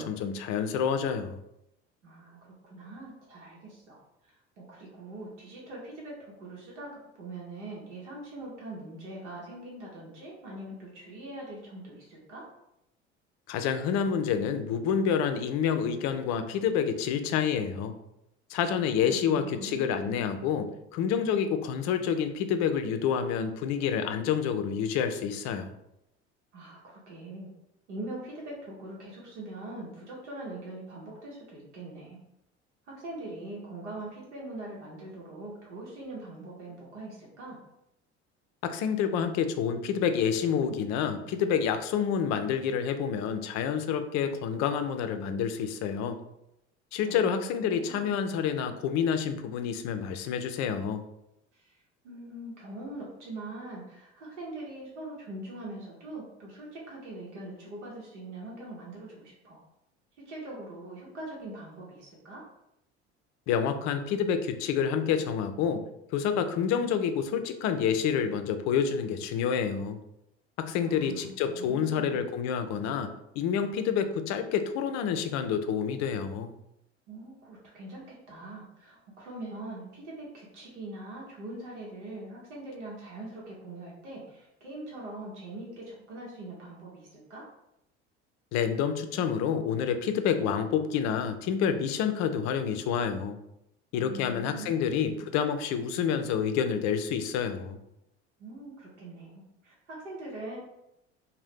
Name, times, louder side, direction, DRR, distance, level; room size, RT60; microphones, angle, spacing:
voice 1, 0.0-1.4 13.5-17.9 18.5-25.7 38.6-46.2 46.9-51.0 63.5-65.8 66.1-70.0 70.6-73.1 73.4-76.5 88.5-93.4 93.9-97.8, left 7 dB, 55° left, 9 dB, 0.5 m, -28 dB
voice 2, 2.0-12.5 19.1-20.3 26.5-27.5 27.9-32.2 32.8-37.6 47.1-48.2 51.5-59.6 60.3-62.4 70.8-72.2 77.1-87.4 94.0-95.2 98.4-100.6, right 2 dB, 85° right, -4 dB, 0.8 m, -42 dB
2.7 x 2.1 x 3.5 m, 0.83 s
hypercardioid pair, 65°, 34 cm